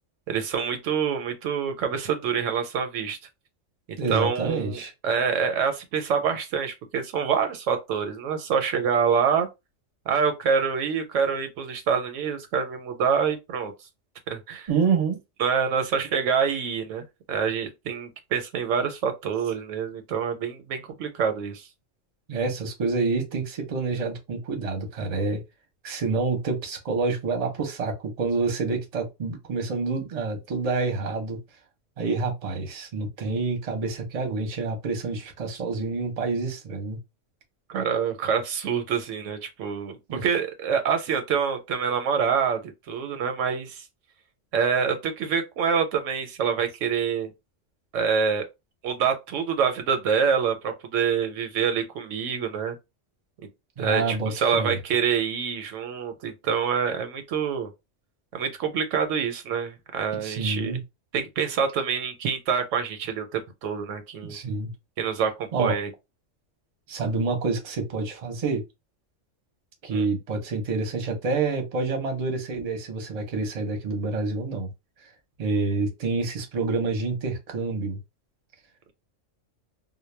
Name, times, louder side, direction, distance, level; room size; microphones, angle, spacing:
voice 1, 0.3-3.2 3.9-9.5 10.1-13.7 14.3-14.7 15.4-21.7 37.7-43.8 44.5-47.3 47.9-48.4 48.8-52.8 53.8-57.7 58.3-60.8 61.1-64.4 65.0-65.9 69.9-70.1, right 6 dB, 85° right, 1.0 m, -26 dB
voice 2, 4.0-4.9 14.7-15.2 22.3-25.4 25.8-31.4 32.0-37.0 40.1-40.2 53.8-54.8 60.2-60.8 64.2-64.7 65.5-65.7 66.9-68.6 69.8-74.7 75.4-78.0, right 4 dB, 40° right, 0.6 m, -27 dB
2.2 x 2.1 x 3.1 m
omnidirectional pair, 1.3 m